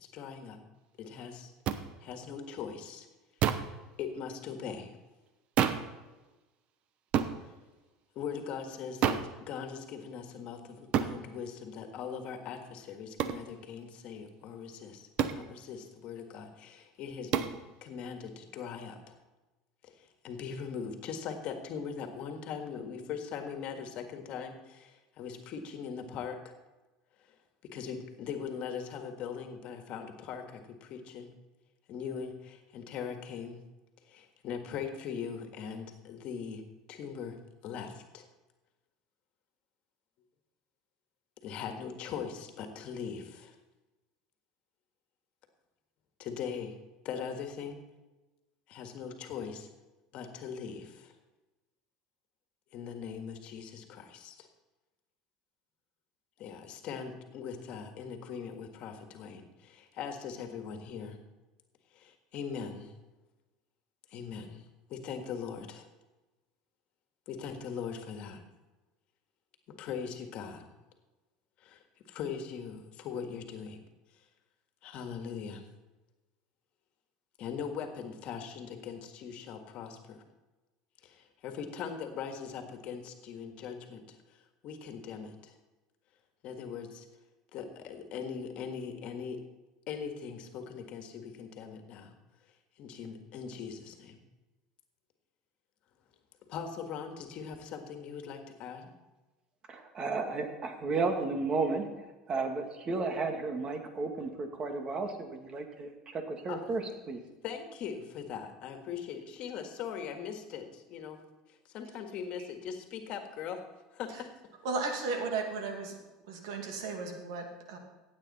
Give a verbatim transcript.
It's drying up. It has has no choice. It must obey. The Word of God says that God has given us a mouth of learned wisdom, that all of our adversaries can neither gainsay or resist. Cannot resist the Word of God. It has been commanded to dry up and be removed. Just like that tumor that one time, when we first time we met, or second time, I was preaching in the park because we, they wouldn't let us have a building, but I found a park I could preach in. And you and, and Tara came, and I prayed for you, and the tumor left. It had no choice but to leave. Today, that other thing has no choice but to leave. In the name of Jesus Christ. Yeah, I stand with, uh, in agreement with Prophet Dwayne, as does everyone here. Amen. Amen. We thank the Lord. We thank the Lord for that. We praise you, God. We praise you for what you're doing. Hallelujah. And no weapon fashioned against you shall prosper. Every tongue that rises up against you in judgment, we condemn it. In other words, the, any any any anything spoken against you, we condemn it now, in, in Jesus' name. Apostle Ron, did you have something you would like to add? Uh, I, I will in a moment, uh, but Sheila had her mic open for quite a while, so would you like to check with her oh, first, please? Thank you for that. I appreciate it. Sheila, sorry I missed it. You know, sometimes we miss it. Just speak up, girl. Well, actually, what I what I was was going to say was what. Um,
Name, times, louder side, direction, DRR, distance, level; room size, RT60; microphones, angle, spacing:
voice 1, 0.0-0.6 1.0-3.1 4.0-5.0 7.4-7.5 8.1-19.2 19.8-26.5 27.6-31.3 31.9-33.6 34.0-36.6 36.9-37.4 37.6-38.3 41.4-43.5 46.2-46.7 47.0-47.8 48.7-49.7 50.1-51.1 52.7-54.5 56.4-61.2 61.9-62.9 64.1-64.6 64.9-65.8 67.3-68.4 69.8-70.7 71.6-73.8 74.1-74.2 74.8-75.6 77.4-80.2 81.0-85.6 86.4-87.1 87.5-89.4 89.9-92.1 92.8-94.2 96.5-98.9 106.5-106.6 107.4-111.2 111.5-113.6 113.9-114.3, left 7 dB, 55° left, 6 dB, 1.7 m, -41 dB
sound 1, 1.7-1.8 3.4-3.7 5.6-5.9 7.1-7.4 9.0-9.3 10.9-11.2 13.2-13.4 15.2-15.4 17.3-17.6, right 9 dB, 55° right, 0.8 m, -28 dB
voice 2, 99.7-101.9 102.3-107.2, right 3 dB, 35° right, 5 dB, 2.0 m, -33 dB
voice 3, 114.6-116.0 116.3-117.8, right 4 dB, 80° right, 3 dB, 2.2 m, -35 dB
15.5 x 8.6 x 4.3 m, 1.2 s
supercardioid pair, 90°, 2 cm